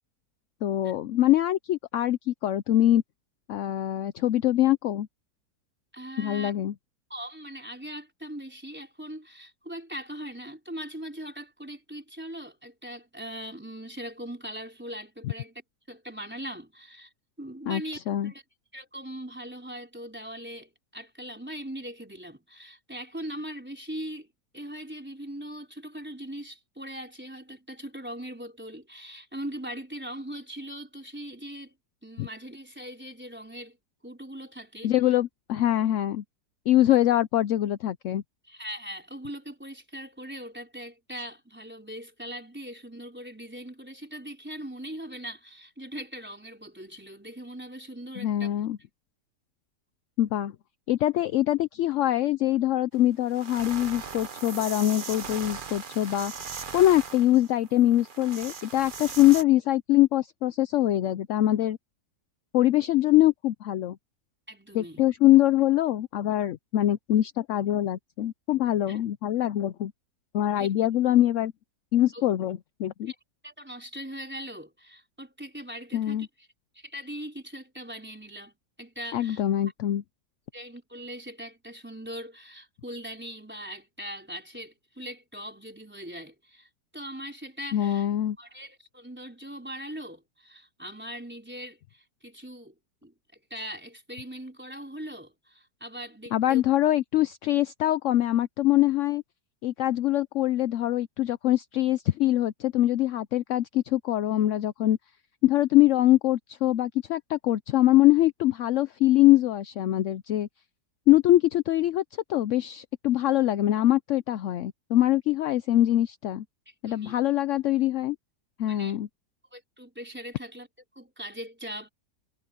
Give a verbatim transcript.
তো মানে আর কি আর কি করো তুমি? আ ছবি-টবি আঁকো? আ ভাল লাগে? কম মানে আগে আঁকতাম বেশি, এখন খুব একটা আঁকা হয় না। তো মাঝে মাঝে হঠাৎ করে একটু ইচ্ছা হলো একটা আহ, উম, সেরকম কালারফুল আর্ট পেপারে একটা কিছু একটা বানালাম। উম, বানিয়ে আচ্ছা। পরে যদি সেরকম ভালো হয় তো দেওয়ালে আটকালাম বা এমনি রেখে দিলাম। তো এখন আমার বেশি এ হয় যে বিভিন্ন ছোটখাটো জিনিস পড়ে আছে, হয়তো একটা ছোট রঙের বোতল, এমনকি বাড়িতে রং হয়েছিল, তো সেই যে উম, মাঝারি সাইজে যে রঙের কৌটোগুলো থাকে, যেগুলো হ্যাঁ, হ্যাঁ। ইউজ হয়ে যাওয়ার পর যেগুলো থাকে। হ্যাঁ হ্যাঁ, ওগুলোকে পরিষ্কার করে ওটাতে একটা ভালো বেস কালার দিয়ে সুন্দর করে ডিজাইন করে, সেটা দেখে আর মনেই হবে না যে ওটা একটা রঙের বোতল ছিল, দেখে মনে হবে সুন্দর একটা। হ্যাঁ, বাহ! এটাতে এটাতে কি হয় যে এই ধরো তুমি ধরো হাঁড়ি ইউজ করছো বা রঙের কৌটো ইউজ করছো বা কোনো একটা ইউজড আইটেম ইউজ করলে এটা একটা সুন্দর রিসাইক্লিং প্রসেসও হয়ে যায়, যেটা আমাদের পরিবেশের জন্যও খুব ভালো। একদমই। দেখতেও সুন্দর হলো, আবার মানে জিনিসটা কাজেও লাগছে। খুব ভালো, হ্যাঁ, ভাল লাগলো খুব। তোমার আইডিয়া গুলো আমি এবার ইউজ করবো দেখি। পেনটা তো নষ্টই হয়ে গেল, ওর থেকে বাড়িতে হ্যাঁ, থাকলে সেটা দিয়েই কিছু একটা বানিয়ে নিলাম। একটা একদম একদম। ডিজাইন করলে সেটা একটা সুন্দর ফুলদানি বা একটা গাছের ফুলের টব যদি হয়ে যায়, তো আমার সেটা হ্যাঁ, ঘরের সৌন্দর্য বাড়ালো, আমার নিজের কিছু একটা এক্সপেরিমেন্ট করাও হলো, আবার আবার দেখতেও। ধরো একটু স্ট্রেসটাও কমে। আমার তো মনে হয় এই কাজগুলো করলে ধরো একটু যখন স্ট্রেসড ফিল হচ্ছে, তুমি যদি হাতের কাজ কিছু করো, আমরা যখন ধরো তুমি রং করছো বা কিছু একটা করছো, আমার মনে হয় একটু ভালো ফিলিংসও আসে আমাদের, যে নতুন কিছু তৈরি হচ্ছে তো বেশ একটু ভালো লাগে। মানে আমার তো এটা হয়, তোমারও কি হয় সেম জিনিসটা? এটা একদমই, ভালো লাগা তৈরি হয়। মানে হ্যাঁ, খুব একটু প্রেসারে থাকলাম যে খুব কাজের চাপ,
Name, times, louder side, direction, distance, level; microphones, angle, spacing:
voice 1, 0.6-3.0 3.5-5.1 6.2-6.7 17.7-17.8 18.1-18.3 32.2-32.3 34.8-36.2 36.7-38.2 48.2-48.8 50.2-50.5 50.9-56.3 56.7-61.8 62.5-64.0 64.7-69.9 70.3-71.5 71.9-73.1 75.9-76.3 79.1-80.0 87.7-88.4 96.3-99.2 99.6-105.0 105.4-110.5 111.1-112.0 112.3-116.4 116.8-118.2 118.6-119.1, left 14 dB, 70° left, 0.7 m, -23 dB
voice 2, 5.9-6.5 7.1-15.6 15.9-17.1 17.4-18.4 18.7-24.3 24.5-31.7 32.0-33.8 34.0-34.9 36.9-37.0 38.5-48.5 64.5-65.0 68.9-69.0 70.6-70.7 72.1-72.3 73.1-73.2 73.4-76.3 76.7-79.4 80.5-88.0 88.4-92.7 93.0-93.1 93.5-96.6 116.7-117.2 118.7-119.0 119.5-120.7 121.0-121.9, equal, 5° right, 4.1 m, -40 dB
sound 1, 52.9-53.0 53.3-59.4, right 5 dB, 35° right, 1.0 m, -39 dB
omnidirectional pair, 1.7 m